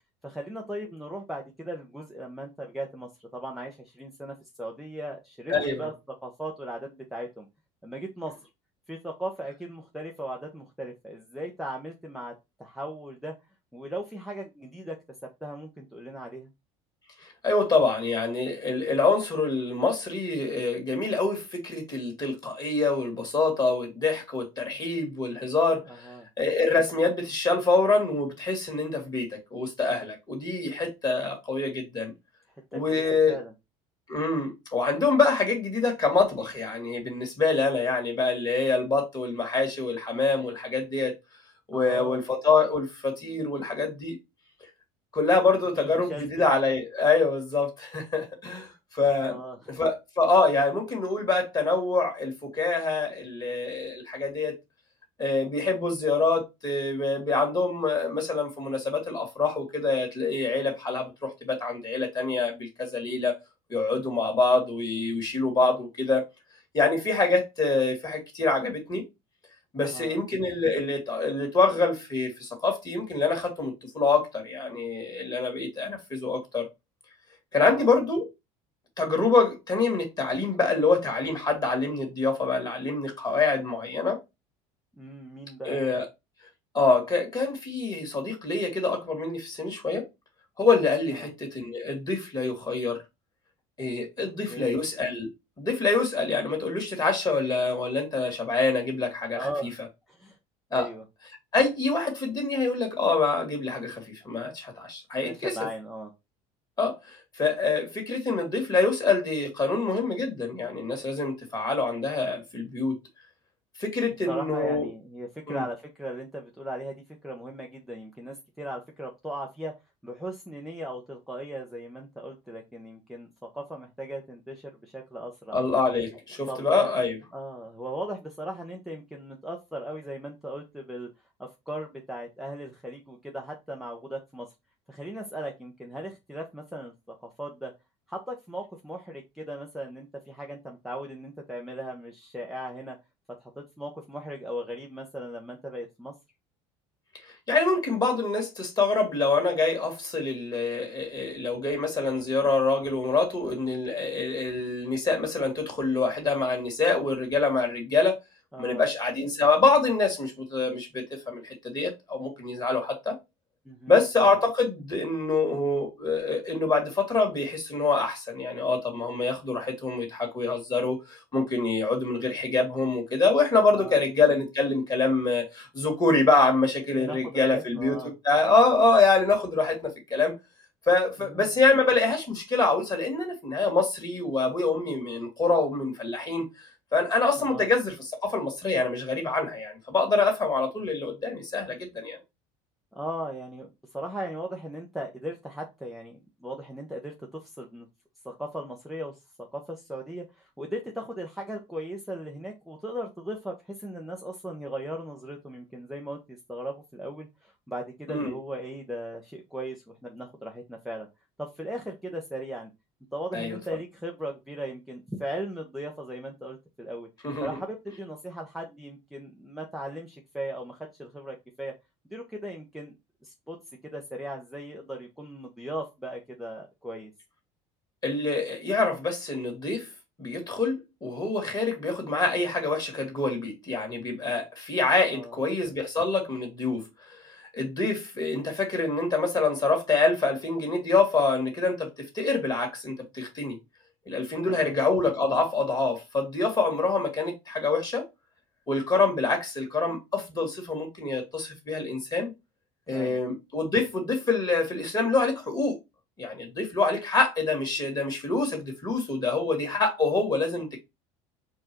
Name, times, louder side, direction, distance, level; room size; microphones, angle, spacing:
voice 1, 0.2-5.9 6.2-7.5 7.8-8.3 8.9-12.3 12.6-13.3 13.7-16.5 25.9-26.3 32.7-33.5 41.7-42.2 45.9-46.3 49.2-49.7 69.8-70.2 77.6-78.0 85.0-85.8 91.1-91.3 94.5-94.8 99.3-99.8 100.1-100.4 100.7-101.0 105.1-106.1 114.3-119.7 120.0-125.6 126.5-126.9 127.3-131.1 131.4-134.5 134.9-137.7 138.1-143.0 143.4-146.1 158.5-158.9 163.6-164.1 173.7-174.0 176.9-178.1 181.2-181.5 187.4-187.7 192.9-197.9 198.2-199.2 199.5-211.1 211.4-212.7 213.1-217.1 217.4-221.7 222.1-223.0 223.2-223.6 223.8-227.1 235.1-235.4 244.4-244.7 252.9-253.2, right 1 dB, ahead, 0.9 m, -38 dB
voice 2, 5.5-5.9 17.2-32.1 32.7-33.4 34.1-41.1 41.7-44.2 45.1-49.4 49.7-54.6 55.2-63.3 63.7-66.3 66.7-69.0 69.7-76.7 77.5-78.3 79.0-84.2 85.6-86.1 86.7-90.0 90.6-93.0 93.8-95.3 95.6-99.4 100.7-100.9 101.5-105.6 106.8-113.0 113.8-114.9 115.5-115.6 125.5-127.2 147.5-158.2 158.6-163.2 163.9-180.4 180.9-186.4 186.9-192.2 208.1-208.3 213.3-213.6 217.2-217.5 228.0-229.9 230.2-243.6 244.1-248.1 248.7-252.3 252.9-255.8 256.2-260.8, left 3 dB, 25° left, 2.1 m, -25 dB
4.6 x 2.5 x 4.5 m
supercardioid pair, 95°, 16 cm